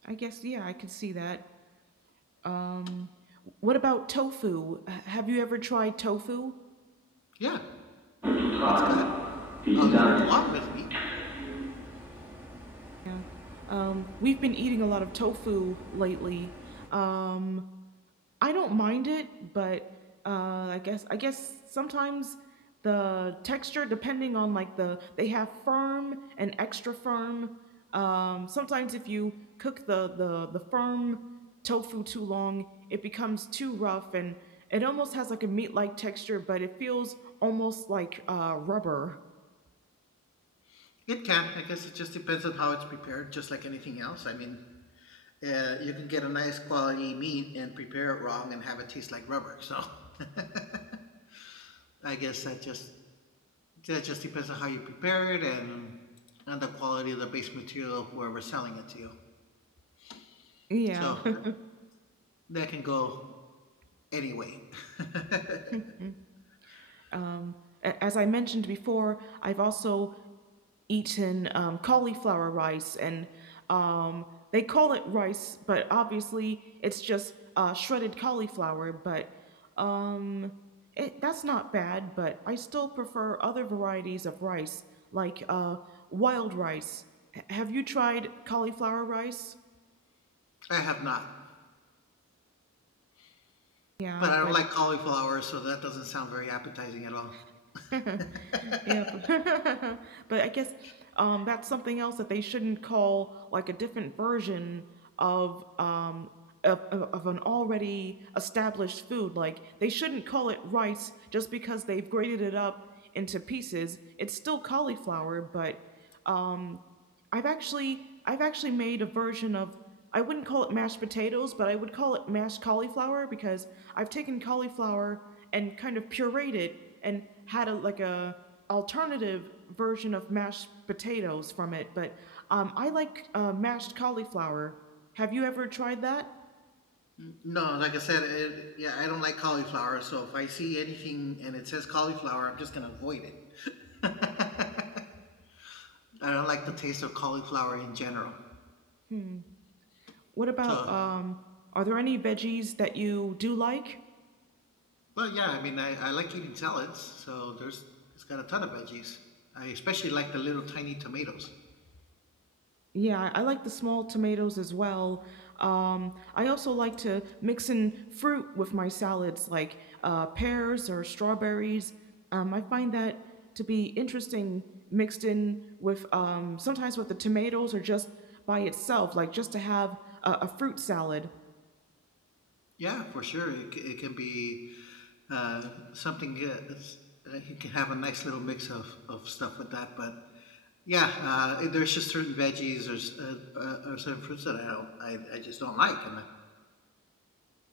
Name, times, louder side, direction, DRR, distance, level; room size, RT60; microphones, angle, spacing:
voice 1, 0.1-1.4 2.4-3.1 3.6-6.5 13.1-13.2 13.7-17.6 18.4-19.8 20.2-21.5 21.7-22.3 22.8-27.5 27.9-29.3 29.6-31.2 31.6-32.6 32.9-34.3 34.7-37.1 37.4-39.2 60.7-61.5 65.7-66.1 67.1-67.5 67.8-70.2 70.9-74.2 74.5-76.6 76.8-77.3 77.6-79.3 79.8-80.5 81.0-84.8 85.1-85.8 86.1-87.0 87.3-89.5 94.0-94.5 97.3-97.4 97.9-98.2 98.6-104.8 105.2-106.3 106.6-112.8 113.1-115.8 116.3-116.8 117.3-119.7 120.1-125.2 125.5-126.7 127.0-127.2 127.5-128.3 128.7-129.5 129.8-134.7 135.2-136.3 149.1-149.4 150.4-151.4 151.7-154.0 162.9-171.9 172.3-173.2 173.6-174.6 174.9-178.0 178.5-180.0 180.2-181.3, right 4 dB, 45° right, 14 dB, 0.5 m, -30 dB
sound 1, 8.2-16.9, equal, 10° right, 1.5 m, -30 dB
voice 2, 8.7-9.1 9.7-10.9 41.1-44.6 45.1-49.9 50.2-50.8 51.3-51.7 52.0-52.9 53.8-55.9 56.5-59.1 60.0-60.2 61.0-61.2 62.5-63.2 64.1-65.8 66.7-66.8 90.7-91.3 94.2-97.3 97.7-97.9 98.5-99.0 137.2-143.3 143.6-143.7 144.0-144.7 145.6-145.9 146.2-148.3 150.7-150.9 155.2-157.8 158.2-159.2 159.5-161.5 182.8-187.0 187.2-190.1 190.5-190.6 190.9-196.2, left 4 dB, 75° left, 7 dB, 1.0 m, -33 dB
24.0 x 9.3 x 5.3 m, 1.4 s
head